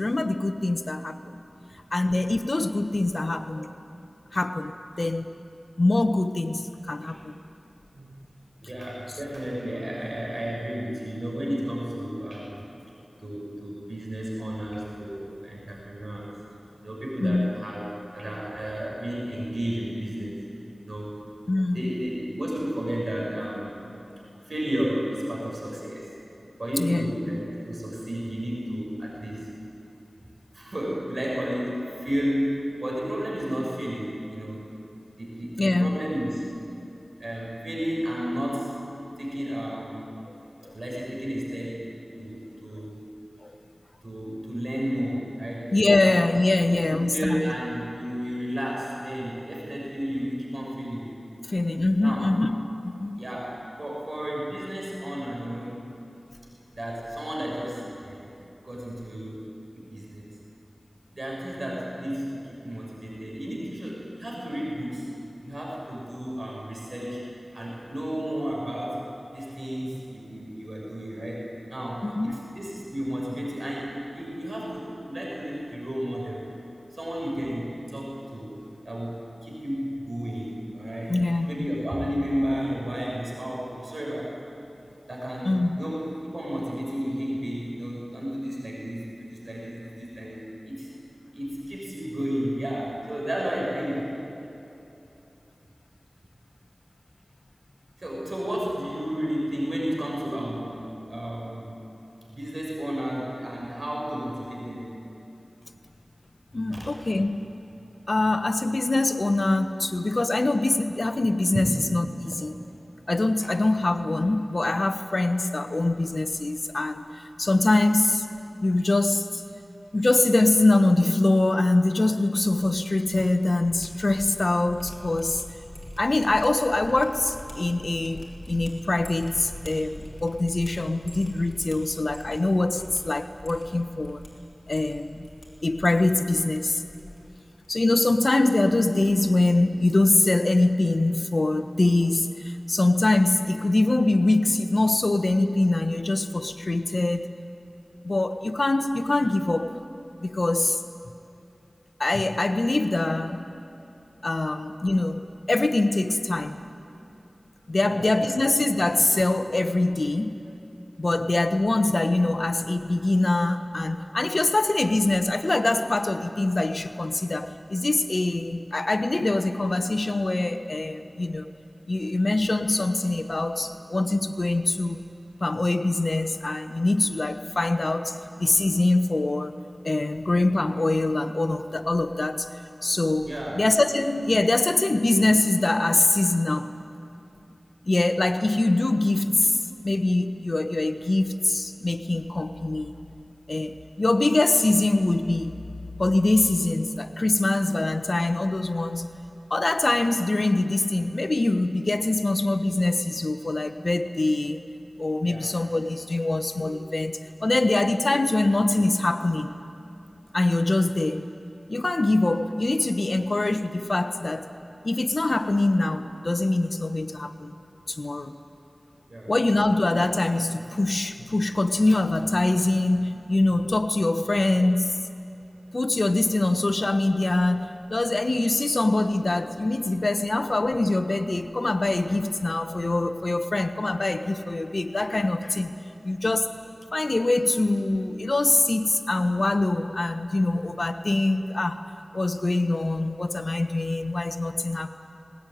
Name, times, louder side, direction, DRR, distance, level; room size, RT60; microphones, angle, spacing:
voice 1, 0.0-1.4 1.9-3.7 4.3-4.7 5.0-5.4 5.8-7.3 17.2-17.5 21.5-21.9 26.8-27.4 35.6-36.0 40.6-40.7 43.4-43.5 45.7-47.5 51.5-53.2 72.0-72.4 81.1-81.7 85.4-85.8 106.5-107.4 108.1-111.7 111.9-112.6 113.1-118.3 118.6-119.4 119.9-125.4 126.0-134.2 134.7-135.3 135.6-136.8 137.7-147.3 148.0-149.8 150.2-150.8 152.0-153.4 154.2-156.6 157.7-160.4 161.0-171.5 171.9-175.1 175.4-179.6 179.8-182.5 182.8-183.3 183.5-186.7 187.9-193.0 193.5-195.6 196.0-199.2 199.5-204.6 205.0-209.5 210.3-211.3 211.7-214.5 214.8-217.5 217.9-218.4 219.3-224.9 225.7-235.7 236.0-236.5 236.9-241.8 242.1-244.9, left 2 dB, 65° left, 9 dB, 1.1 m, -24 dB
voice 2, 8.6-12.6 13.2-20.4 20.8-21.2 21.7-23.8 24.4-26.1 26.6-29.5 30.5-34.6 35.2-36.5 37.2-38.7 39.2-40.0 40.7-41.9 42.2-43.0 44.0-46.2 46.6-51.1 52.0-52.3 53.2-55.9 56.7-58.4 58.6-59.4 59.7-60.3 61.1-65.1 65.4-69.0 69.3-76.5 76.9-78.6 78.8-84.3 85.1-90.9 91.3-94.1 98.0-100.8 101.1-101.8 102.3-104.9 106.7-106.9 113.4-113.5 157.8-158.4 158.9-159.0 183.3-183.6 205.2-205.5 219.1-219.3, equal, 60° right, -3 dB, 6.3 m, -32 dB
sound 1, 122.6-123.3 123.5-132.5 132.7-133.0 133.3-134.3 134.6-135.4 135.7-136.6 136.9-137.2 137.4-137.7, left 1 dB, 25° left, 5.8 m, -43 dB
20.0 x 19.5 x 9.4 m, 2.8 s
wide cardioid pair, 40°, 0 cm